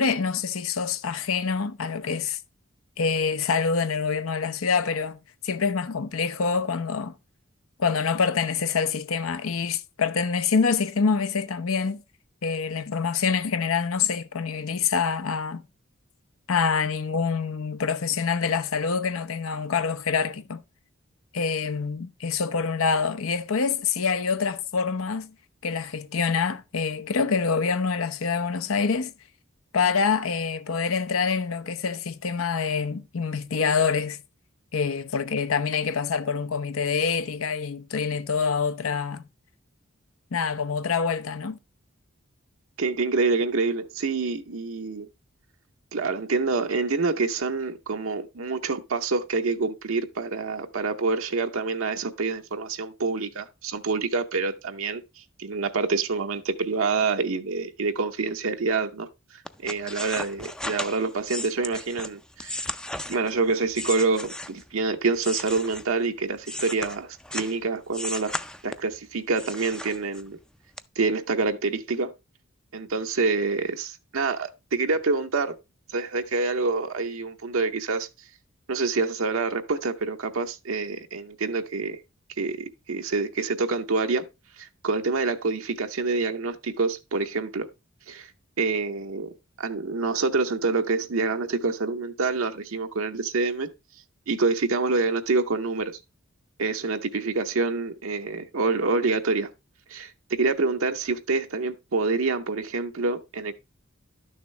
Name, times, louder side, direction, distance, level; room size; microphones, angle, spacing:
voice 1, 0.0-2.4 3.0-5.2 5.4-7.2 7.8-12.0 12.4-15.6 16.5-20.6 21.3-25.3 25.6-29.1 29.7-34.2 34.7-39.2 40.3-41.6, left 5 dB, 85° left, 0.7 m, -26 dB
voice 2, 42.8-45.1 45.9-59.1 59.3-62.6 63.1-68.3 68.6-70.4 71.0-72.1 72.7-75.6 75.9-78.1 78.7-82.0 82.4-84.2 84.6-87.7 88.1-88.3 88.6-89.3 89.6-93.7 94.3-96.0 96.6-99.5 99.9-103.5, right 3 dB, 75° right, 0.7 m, -27 dB
sound 1, 59.4-64.7 65.1-67.6 67.9-69.0 69.4-70.4 70.8-70.9, left 1 dB, 5° left, 0.4 m, -35 dB
11.5 x 6.6 x 3.2 m
head